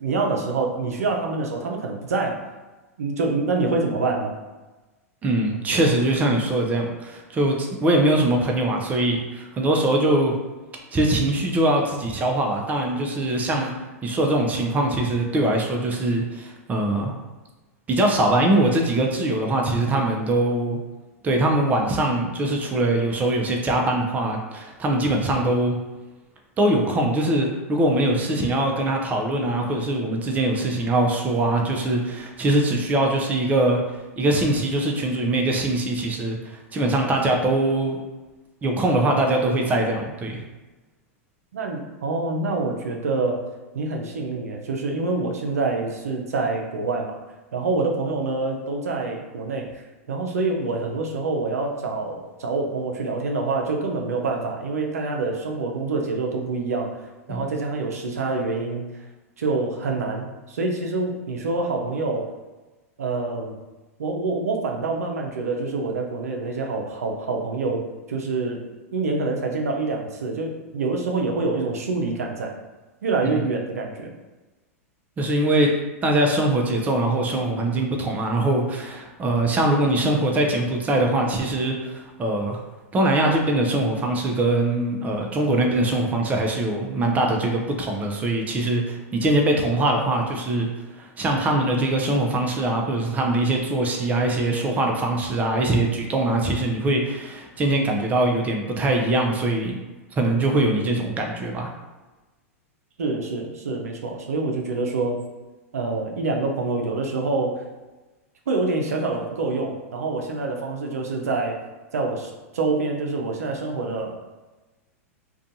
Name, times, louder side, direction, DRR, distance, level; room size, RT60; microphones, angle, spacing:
voice 1, 0.0-2.4 3.0-4.3 41.5-43.4 43.7-47.2 47.5-49.7 50.1-56.9 57.3-58.8 59.4-62.3 63.0-63.5 64.0-68.6 68.9-72.5 73.0-74.1 103.0-105.2 105.7-107.6 108.5-111.6 111.9-114.3, right 3 dB, 85° right, 1 dB, 0.5 m, -26 dB
voice 2, 5.2-10.3 10.9-17.1 17.9-20.8 21.2-25.8 26.6-33.8 34.2-38.0 38.6-40.4 57.3-57.4 73.2-73.4 75.2-75.7 76.0-82.6 82.9-90.7 90.9-99.8 100.1-101.7, right 1 dB, 20° right, 1 dB, 0.4 m, -22 dB
2.4 x 2.3 x 2.6 m, 1.2 s
hypercardioid pair, 105°, 8 cm